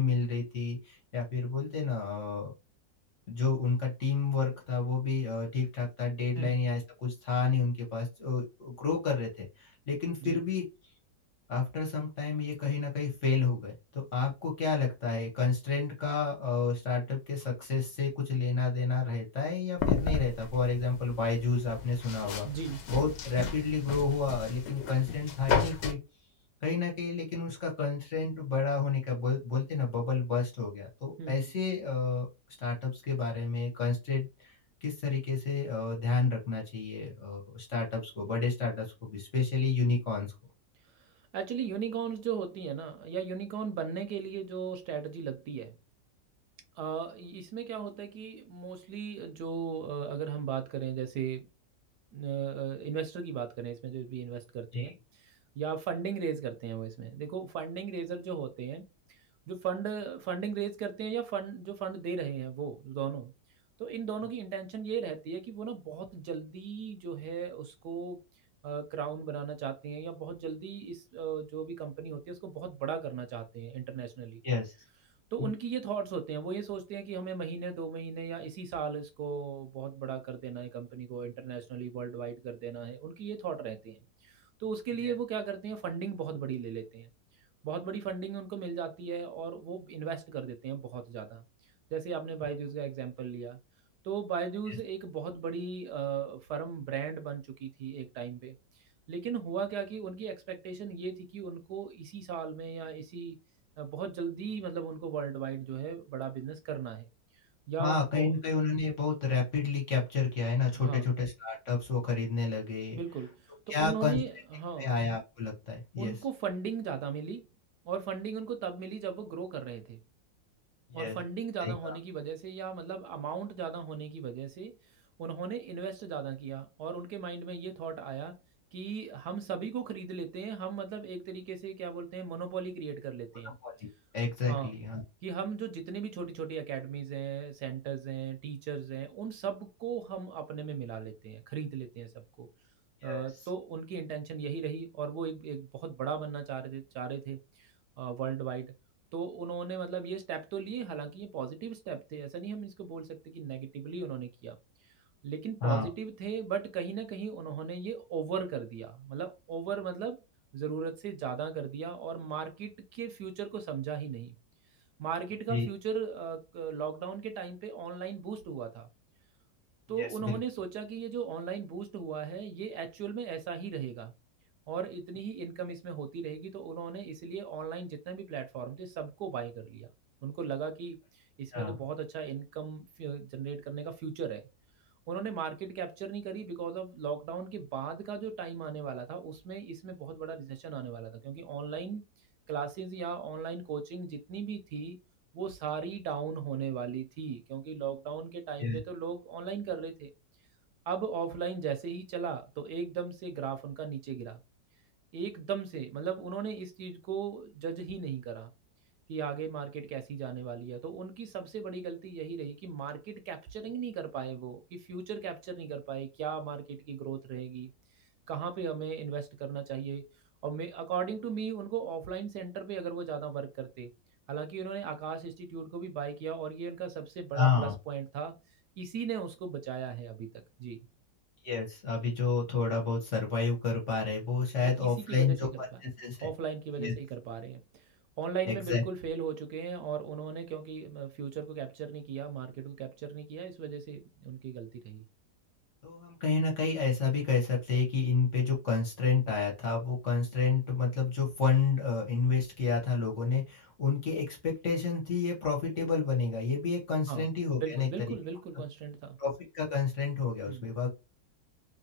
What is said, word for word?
मिल रही थी या फिर बोलते हैं ना अ, जो उनका टीम वर्क था वो भी अ, ठीक-ठाक था, हुँ, डेडलाइन या ऐसा कुछ था नहीं उनके पास अ, ग्रो कर रहे थे। लेकिन फिर जी। भी आफ्टर सम टाइम ये कहीं न कहीं फेल हो गए। तो आपको क्या लगता है कंस्ट्रेंट का अ, स्टार्टअप के सक्सेस से कुछ लेना-देना रहता है या फिर नहीं रहता? फॉर एग्ज़ाम्पल बायजूस आपने सुना होगा, जी। बहुत रैपिडली ग्रो हुआ लेकिन कंस्ट्रेंट था ही नहीं कोई। कहीं न कहीं लेकिन उसका कंस्ट्रेंट बड़ा होने का बोल बोलते हैं ना बबल बर्स्ट हो गया। तो हुँ। ऐसे अ, स्टार्टअप्स के बारे में कंस्ट्रेंट किस तरीके से अ, ध्यान रखना चाहिए अ, स्टार्टअप्स को, बड़े स्टार्टअप्स को भी स्पेशली यूनिकॉर्न्स को? एक्चुअली यूनिकॉर्न्स जो होती है ना या यूनिकॉर्न बनने के लिए जो स्ट्रैटेजी लगती है अ, इसमें क्या होता है कि मोस्टली जो अ, अगर हम बात करें जैसे अ अ, इन्वेस्टर की बात करें इसमें जो भी इन्वेस्ट करते हैं जी, या फंडिंग रेज़ करते हैं वो इसमें। देखो फंडिंग रेज़र जो होते हैं, जो फंड फंडिंग रेज़ करते हैं या फंड जो फंड दे रहे हैं वो दोनों। तो इन दोनों की इंटेंशन ये रहती है कि वो ना बहुत जल्दी जो है उसको अ, क्राउन बनाना चाहते हैं या बहुत जल्दी इस अ, जो भी कंपनी होती है उसको बहुत बड़ा करना चाहते हैं इंटरनेशनली। यस। तो हुँ, उनकी ये थॉट्स होते हैं, वो ये सोचते हैं कि हमें महीने दो महीने या इसी साल इसको बहुत बड़ा कर देना है, कंपनी को इंटरनेशनली वर्ल्ड वाइड कर देना है, उनकी ये थॉट रहते हैं। तो उसके लिए यस, वो क्या करते हैं फंडिंग बहुत बड़ी ले लेते हैं। बहुत बड़ी फंडिंग उनको मिल जाती है और वो इन्वेस्ट कर देते हैं बहुत ज़्यादा। जैसे आपने बायजूस का एग्ज़ाम्पल लिया, तो बायजूस यस, एक बहुत बड़ी अ, फ़र्म ब्रांड बन चुकी थी एक टाइम पे। लेकिन हुआ क्या कि उनकी एक्सपेक्टेशन ये थी कि उनको इसी साल में या इसी अ, बहुत जल्दी मतलब उनको वर्ल्ड वाइड जो है बड़ा बिज़नेस करना है या हाँ, कहीं न बहु कहीं उन्होंने बहुत रैपिडली कैप्चर किया है ना, हाँ, छोटे-छोटे स्टार्टअप्स वो खरीदने लगे। बिल्कुल। तो तो क्या उन्होंने कंस्ट्रेंट हाँ, इसमें आया आपको लगता है? यस, उनको फंडिंग ज़्यादा मिली और फंडिंग उनको तब मिली जब वो ग्रो कर रहे थे और यस, फंडिंग ज़्यादा सही कहा। होने की वजह से या मतलब अमाउंट ज़्यादा होने की वजह से उन्होंने इन्वेस्ट ज़्यादा किया और उनके माइंड में ये थॉट आया कि हम सभी को खरीद लेते हैं, हम मतलब एक तरीके से क्या बोलते हैं मोनोपोली क्रिएट कर लेते हैं। मोनोपोली, हाँ, एग्ज़ैक्टली हाँ, कि हम जो जितनी भी छोटी-छोटी अकेडमीज़ हैं, सेंटर्स हैं, टीचर्स हैं, उन सबको हम अपने में मिला लेते हैं, खरीद लेते हैं सबको। अ, यस, तो उनकी इंटेंशन यही रही और वो एक एक बहुत बड़ा बनना चाह रहे थे चाह रहे थे अ, वर्ल्ड वाइड। तो उन्होंने मतलब ये स्टेप तो लिए, हालाँकि ये पॉज़िटिव स्टेप थे, ऐसा नहीं हम इसको बोल सकते कि नेगेटिवली उन्होंने किया। लेकिन हाँ, पॉज़िटिव थे बट कहीं न कहीं उन्होंने ये ओवर कर दिया। मतलब ओवर मतलब ज़रूरत से ज़्यादा कर दिया और मार्केट के फ्यूचर को समझा ही नहीं। मार्केट का जी, फ्यूचर अ, क लॉकडाउन के टाइम पे ऑनलाइन बूस्ट हुआ था। तो यस, उन्होंने बिल्कुल, सोचा कि ये जो ऑनलाइन बूस्ट हुआ है, ये एक्चुअल में ऐसा ही रहेगा और इतनी ही इनकम इसमें होती रहेगी। तो उन्होंने इसलिए ऑनलाइन जितने भी प्लेटफ़ॉर्म थे, सबको बाय कर लिया। उनको लगा कि इसमें तो हाँ, बहुत अच्छा इनकम फ जनरेट करने का फ्यूचर है। उन्होंने मार्केट कैप्चर नहीं करी बिकॉज़ ऑफ लॉकडाउन के बाद का जो टाइम आने वाला था, उसमें इसमें बहुत बड़ा रिसेशन आने वाला था क्योंकि ऑनलाइन क्लासेस या ऑनलाइन कोचिंग जितनी भी थी, वो सारी डाउन होने वाली थी क्योंकि लॉकडाउन के टाइम पे यस, तो लोग ऑनलाइन कर रहे थे। अब ऑफ़लाइन जैसे ही चला, तो एकदम से ग्राफ उनका नीचे गिरा। एकदम से मतलब उन्होंने इस चीज़ को जज ही नहीं करा कि आगे मार्केट कैसी जाने वाली है। तो उनकी सबसे बड़ी गलती यही रही कि मार्केट कैप्चरिंग नहीं कर पाए वो, कि फ्यूचर कैप्चर नहीं कर पाए, क्या मार्केट की ग्रोथ रहेगी, कहाँ पे हमें इन्वेस्ट करना चाहिए। और मैं अकॉर्डिंग टू मी उनको ऑफ़लाइन सेंटर पे अगर वो ज़्यादा वर्क करते, हालाँकि उन्होंने आकाश इंस्टीट्यूट को भी बाय किया और ये उनका सबसे बड़ा हाँ। प्लस पॉइंट था, इसी ने उसको बचाया है अभी तक। जी, यस, अभी जो थोड़ा बहुत सर्वाइव कर पा रहे हैं, वो वो शायद इसी की वजह ऑफ़लाइन से जो कर पाए परचेज़ेज़ है। ऑफ़लाइन की वजह से यस, ही कर पा रहे हैं। ऑनलाइन में बिल्कुल एग्ज़ैक्टली, फ़ेल हो चुके हैं और उन्होंने क्योंकि अ, फ्यूचर को कैप्चर नहीं किया, मार्केट को कैप्चर नहीं किया, इस वजह से उनकी गलती रही। तो हम कहीं न कहीं ऐसा भी कह सकते हैं कि इन पे जो कंस्ट्रेंट आया था, वो कंस्ट्रेंट मतलब जो फंड अ, इन्वेस्ट किया था लोगों ने, उनकी एक्सपेक्टेशन थी ये प्रॉफ़िटेबल बनेगा। ये भी एक हाँ, कंस्ट्रेंट ही हो गया ना बिल्कुल, एक बिल्कुल, तरीके का, बिल्कुल मतलब कॉन्स्टेंट था। प्रॉफ़िट का कंस्ट्रेंट हो गया हुँ, उसमें।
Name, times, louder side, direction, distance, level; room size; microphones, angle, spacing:
voice 1, 0.0-2.5 3.3-10.6 11.5-22.5 22.9-26.0 26.6-32.3 32.6-40.3 54.7-54.9 74.4-74.7 75.4-75.5 85.0-85.1 94.7-94.8 107.8-113.0 113.7-114.2 114.8-116.2 120.9-121.2 121.6-122.0 133.4-133.7 134.1-135.0 143.0-143.3 155.6-155.9 165.5-165.7 170.0-170.4 181.5-181.8 198.6-198.8 227.3-227.7 231.4-236.3 236.8-236.9 238.5-238.8 245.8-258.1 259.2-260.9, left 5 dB, 50° left, 1.2 m, -30 dB
sound 1, 19.8-25.9, left 6 dB, 75° left, 1.3 m, -33 dB
voice 2, 22.4-22.8 31.2-31.5 41.0-45.7 46.8-51.5 52.1-58.8 59.1-59.2 59.5-63.3 63.8-68.2 68.6-74.4 75.3-87.1 87.6-91.4 91.9-93.6 94.0-98.5 99.1-103.4 103.8-107.1 107.7-108.4 110.7-111.1 113.0-114.9 116.0-117.4 117.8-120.0 120.9-124.7 125.2-128.4 128.7-133.5 134.5-134.7 135.2-142.1 142.4-142.5 143.0-148.7 149.1-154.6 154.8-154.9 155.2-160.2 160.5-164.3 165.0-168.9 169.9-174.1 174.7-179.9 180.2-184.5 185.1-192.0 192.5-195.0 195.3-200.1 200.9-204.4 205.1-208.5 209.1-217.7 218.3-220.1 220.4-223.9 224.3-228.3 228.8-230.3 230.6-230.8 234.5-235.8 236.2-237.8 238.2-245.0 257.1-257.3 257.6-259.2 260.5-260.7, right 7 dB, 75° right, 1.1 m, -37 dB
3.1 x 2.8 x 2.7 m
omnidirectional pair, 1.9 m